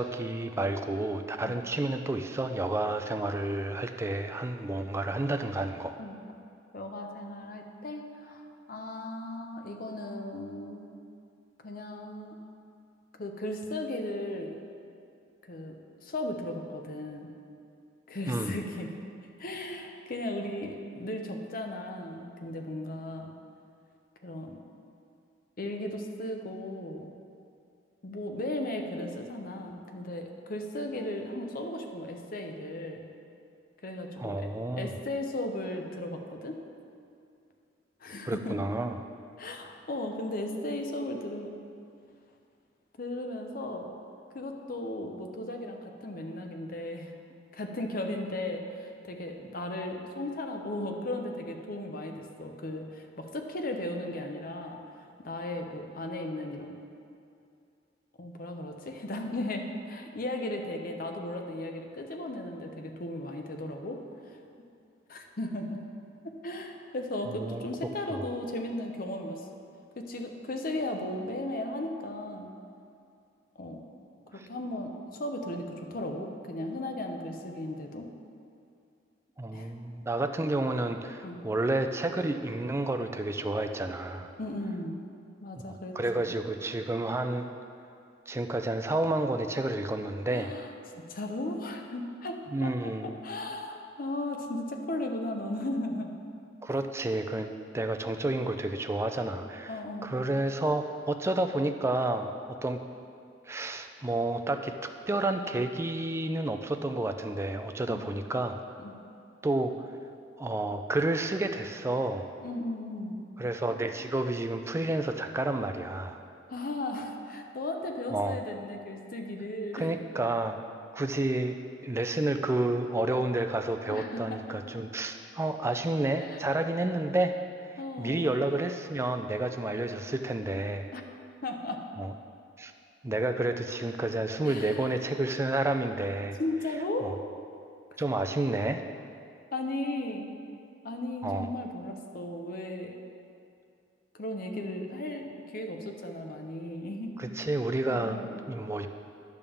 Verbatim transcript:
기 말고 다른 취미는 또 있어? 여가 생활을 할 때 한 뭔가를 한다든가 하는 거. 음, 여가 생활할 때, 아, 이거는 그냥 그 글쓰기를 그 수업을 들어봤거든. 글쓰기. 음. 그냥 우리 늘 적잖아. 근데 뭔가 그런 일기도 쓰고 뭐 매일매일 글을 쓰잖아. 근데 글쓰기를 한번 써보고 싶은 거야, 에세이를. 그래가지고 어. 에세이 수업을 들어봤거든? 그랬구나. 어, 근데 에세이 수업을 들, 들으면서 그것도 뭐 도자기랑 같은 맥락인데, 같은 결인데 되게 나를 성찰하고 그런데 되게 도움이 많이 됐어. 그 막 스킬을 배우는 게 아니라 나의 뭐 안에 있는 이런 어, 뭐라 그러지? 나의 이야기를 되게 나도 몰랐던 이야기를 끄집어내는데 되게 도움이 많이 되더라고. 그래서 그것도 좀 어, 그렇구나. 색다르고 재밌는 경험이었어. 그 지금 글쓰기야 뭐 매일매일 하니까 어 그렇게 한번 수업을 들으니까 좋더라고. 그냥 흔하게 하는 글쓰기인데도. 어, 나 같은 경우는 응, 원래 책을 읽는 거를 되게 좋아했잖아. 응, 응. 맞아. 그랬지. 그래가지고 지금 한, 지금까지 한 사, 오만 권의 책을 읽었는데, 진짜로? 음, 아, 진짜 책벌레구나, 너는. 그렇지. 그, 내가 정적인 걸 되게 좋아하잖아. 어, 어. 그래서 어쩌다 보니까 어떤, 뭐, 딱히 특별한 계기는 없었던 것 같은데, 어쩌다 보니까 응, 또, 어, 글을 쓰게 됐어. 응, 응. 그래서 내 직업이 지금 프리랜서 작가란 말이야. 아, 너한테 배웠어야 어, 됐네, 글쓰기를. 그러니까 굳이 레슨을 그 어려운 데 가서 배웠다니까 좀 어, 아쉽네. 잘하긴 했는데 미리 어, 연락을 했으면 내가 좀 알려줬을 텐데 어, 내가 그래도 지금까지 한 스물네 권의 책을 쓴 사람인데 어, 진짜로? 좀 아쉽네. 아니, 아니, 정말 어, 몰랐어. 왜 그런 얘기를 할 기회가 없었잖아, 많이. 그치 우리가 뭐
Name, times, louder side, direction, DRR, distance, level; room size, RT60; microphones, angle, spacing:
voice 1, 0.0-5.9 18.3-18.6 34.2-34.9 38.3-39.0 67.3-67.6 68.1-68.2 74.3-74.4 79.4-84.3 86.0-87.5 88.3-90.5 92.5-93.2 96.6-99.7 100.0-102.3 102.6-102.8 103.5-108.6 109.4-109.7 110.4-112.3 113.4-116.2 118.1-118.4 119.8-120.6 120.9-127.3 128.0-130.9 132.0-132.1 132.6-132.7 133.0-136.4 137.0-137.1 138.0-138.8 141.2-141.5 147.2-148.9, right 2 dB, 15° right, 7 dB, 0.4 m, -30 dB
voice 2, 6.7-10.9 11.6-12.4 13.2-14.5 15.4-15.8 16.0-17.3 18.1-18.9 19.4-23.3 24.2-24.6 25.6-27.1 28.0-33.0 33.8-34.5 34.8-36.6 38.0-38.6 39.4-41.5 43.0-43.9 44.3-47.1 47.5-54.8 55.2-56.7 58.2-64.0 64.3-64.4 65.1-65.8 66.2-69.5 70.0-72.5 73.6-73.8 74.3-78.1 79.5-79.7 81.2-81.4 84.4-85.0 85.4-86.4 90.3-90.7 91.0-96.2 99.7-100.1 107.9-108.0 108.8-108.9 112.4-113.2 113.6-113.9 116.5-119.9 123.9-124.6 126.2-126.4 127.8-128.4 130.9-131.0 131.4-131.8 134.4-134.9 136.4-137.1 139.5-140.3 140.8-143.0 144.1-147.1 147.9-148.4, left 1 dB, 55° left, 4 dB, 0.8 m, -36 dB
10.5 x 3.5 x 6.9 m, 2.4 s
head